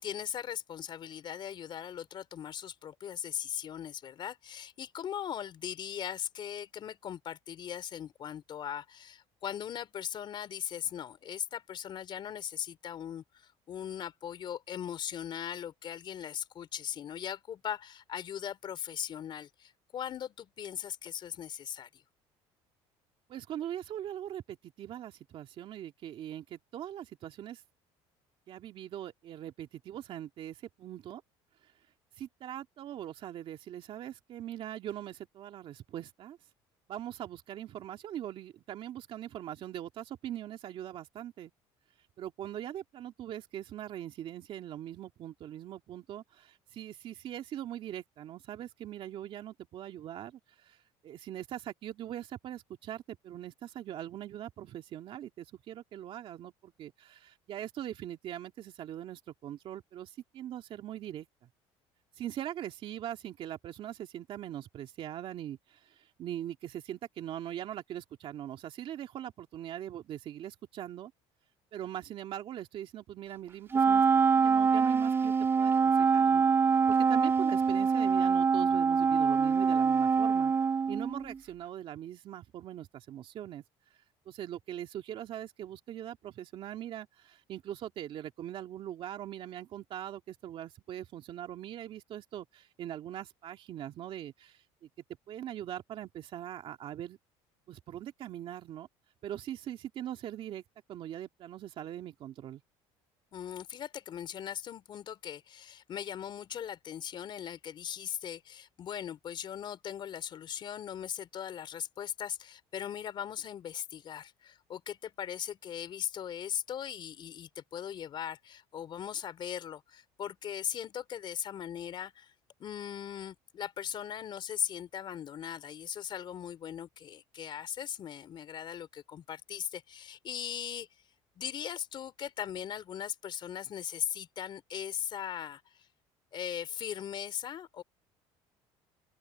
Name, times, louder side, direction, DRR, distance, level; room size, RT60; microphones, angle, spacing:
voice 1, 0.0-22.0 103.3-122.3 122.6-130.9 131.4-135.9 136.3-137.8, left 9 dB, 45° left, 3.8 m, -39 dB
voice 2, 23.3-27.6 28.5-31.2 31.6-31.7 32.2-36.4 36.9-41.5 42.2-50.8 51.0-61.3 62.2-71.1 71.7-80.5 80.9-83.6 84.3-94.9 95.3-97.2 97.7-98.9 99.2-100.6 100.9-102.6, right 11 dB, 50° right, 2.3 m, -41 dB
Wind instrument woodwind instrument, 73.7-81.4, right 6 dB, 20° right, 0.6 m, -25 dB
open air
cardioid pair, 125°, 11 cm